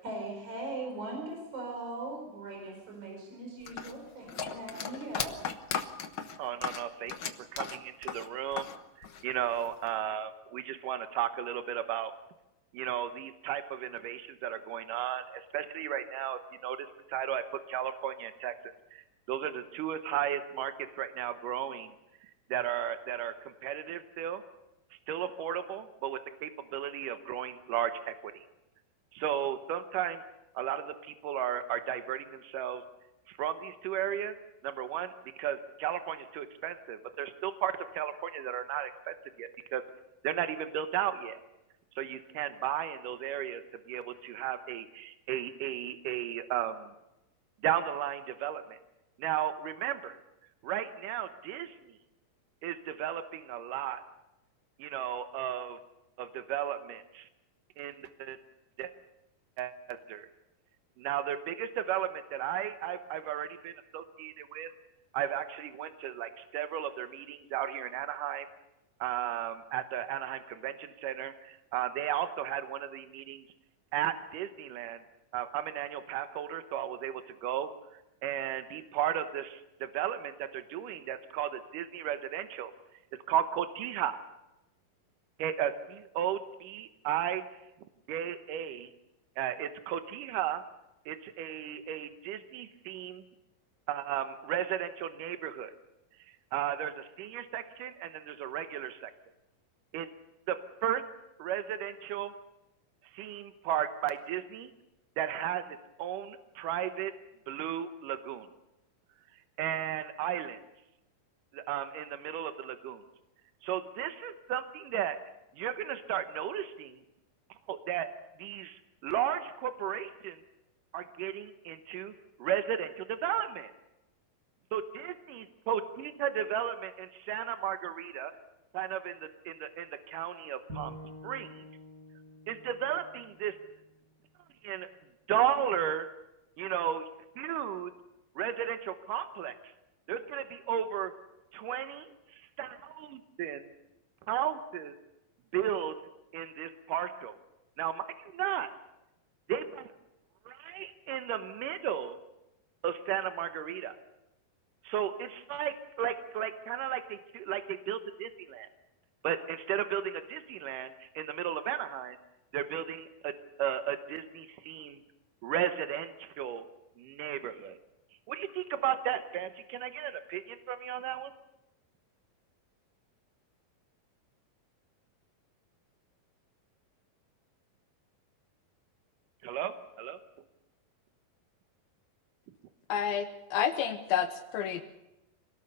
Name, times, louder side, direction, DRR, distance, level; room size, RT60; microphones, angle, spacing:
voice 1, 0.0-5.3, right 2 dB, 55° right, 1 dB, 6.1 m, -40 dB
sound 1, 3.7-8.8 9.0-9.9, left 7 dB, 65° left, 1.3 m, -36 dB
voice 2, 6.4-8.7 9.0-12.1 12.7-17.4 17.7-21.9 22.2-24.4 25.1-28.5 29.1-30.2 30.5-32.8 33.3-34.3 34.6-39.8 40.2-41.4 42.0-43.6 43.9-46.9 47.6-48.8 49.2-50.2 50.6-51.8 52.6-54.0 54.8-55.8 56.2-57.3 57.8-58.4 58.8-58.9 59.6-60.3 61.0-64.7 65.1-68.5 69.0-73.5 73.9-75.0 75.3-82.7 83.3-84.2 85.4-87.4 88.1-88.9 89.4-90.6 91.1-93.2 93.9-95.7 96.5-99.1 99.9-100.1 100.5-100.6 100.8-101.0 101.4-102.3 103.1-104.7 105.2-105.6 106.0-107.1 107.5-108.5 109.6-110.6 111.5-113.0 113.6-115.2 115.5-117.0 117.7-118.1 118.4-120.4 120.9-122.1 122.4-123.7 124.7-128.3 128.7-129.2 129.5-131.0 131.2-131.6 132.5-133.5 134.6-134.9 135.3-136.1 136.6-137.1 137.4-137.9 138.4-139.7 140.1-141.1 141.5-143.7 144.3-144.9 145.5-145.9 146.3-147.4 147.8-148.7 149.5-149.9 150.5-152.2 152.8-154.0 154.8-158.7 159.2-162.2 162.5-163.3 163.6-165.0 165.4-166.7 167.0-167.8 168.3-171.3 179.4-180.2, right 10 dB, 70° right, 9 dB, 2.5 m, -34 dB
Bowed string instrument, 130.7-134.0, equal, 25° right, 5.7 m, -48 dB
voice 3, 182.9-184.8, left 8 dB, 85° left, 6 dB, 2.9 m, -30 dB
26.0 x 18.0 x 6.8 m, 0.92 s
omnidirectional pair, 4.1 m